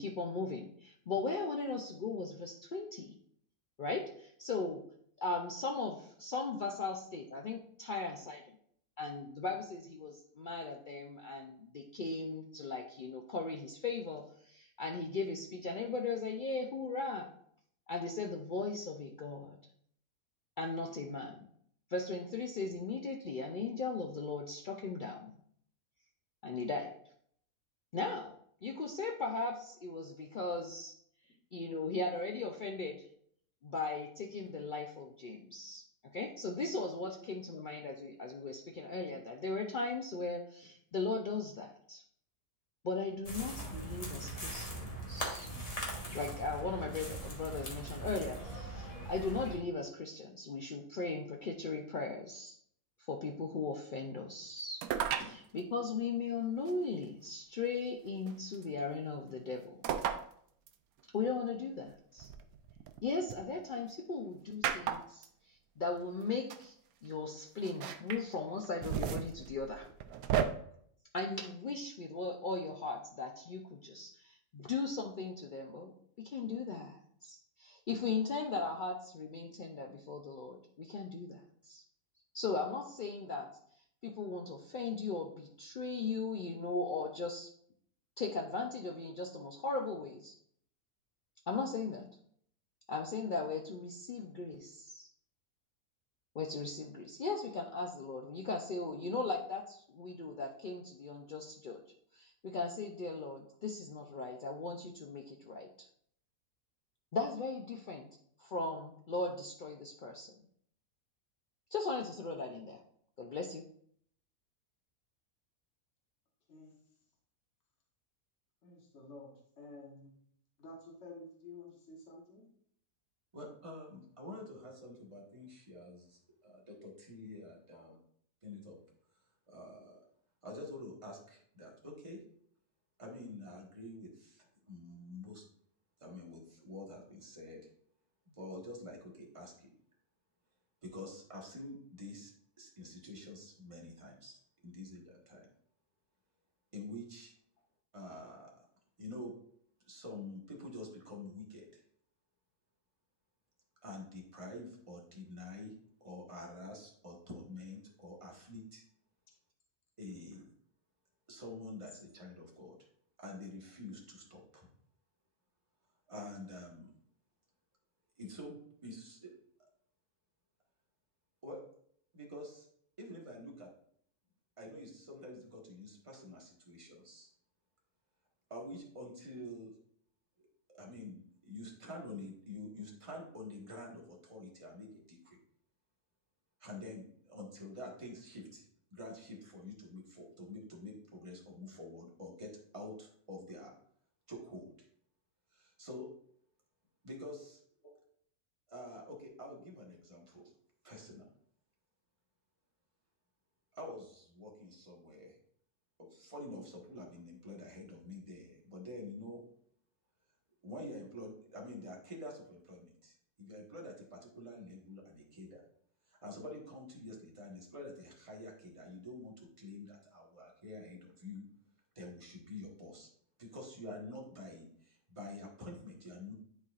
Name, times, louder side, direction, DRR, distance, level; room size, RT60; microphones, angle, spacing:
voice 1, 0.0-3.2 3.8-4.8 5.2-8.4 9.0-17.3 17.9-19.6 20.6-21.5 21.9-25.3 26.4-26.9 27.9-28.3 28.6-30.9 31.5-33.0 33.6-35.8 36.1-42.0 42.8-45.5 46.1-52.6 53.1-54.8 55.5-59.8 61.1-62.3 63.0-66.7 67.0-69.9 70.4-70.5 71.1-75.9 76.2-81.8 82.3-83.5 84.0-87.5 88.2-90.3 91.5-92.1 92.9-95.1 96.3-101.8 102.1-105.7 107.1-108.1 108.4-110.3 111.7-112.8 113.2-113.6, left 4 dB, 85° left, 2 dB, 0.4 m, -38 dB
Jarry Park Montréal QC - Walking on Dry Plants, 43.3-49.6, right 1 dB, 25° left, 1.4 m, -41 dB
sound 1, 54.8-55.3 56.7-56.8 58.3-58.6 59.8-60.2 60.7-60.8 62.2-63.3 64.6-65.3 66.2-66.3 66.5-66.6 67.6-68.2 68.6-70.4, right 9 dB, 75° right, 1.0 m, -34 dB
voice 2, 118.6-120.1 120.6-122.4 127.7-127.8 197.8-197.9, left 2 dB, 50° left, -1 dB, 1.6 m, -51 dB
voice 3, 123.3-128.0 128.4-128.8 129.5-130.0 130.4-132.2 133.0-135.4 136.0-137.6 138.3-139.7 140.8-142.3 142.6-145.4 146.7-147.3 147.9-148.5 149.0-149.3 149.9-151.8 153.8-155.7 156.0-158.8 160.0-160.5 161.3-162.8 163.2-164.7 166.1-166.9 168.2-169.3 171.4-171.6 172.1-172.7 173.0-173.7 174.6-177.3 178.5-179.7 180.7-185.4 186.6-188.6 188.9-193.7 194.3-194.9 195.5-196.1 197.0-197.6 198.7-200.4 200.8-201.2 203.7-205.4 206.0-209.4 210.6-215.6 216.2-221.5 221.9-223.1 223.4-226.3, left 2 dB, 20° right, -2 dB, 1.4 m, -48 dB
10.5 x 4.4 x 2.4 m, 0.64 s
omnidirectional pair, 1.6 m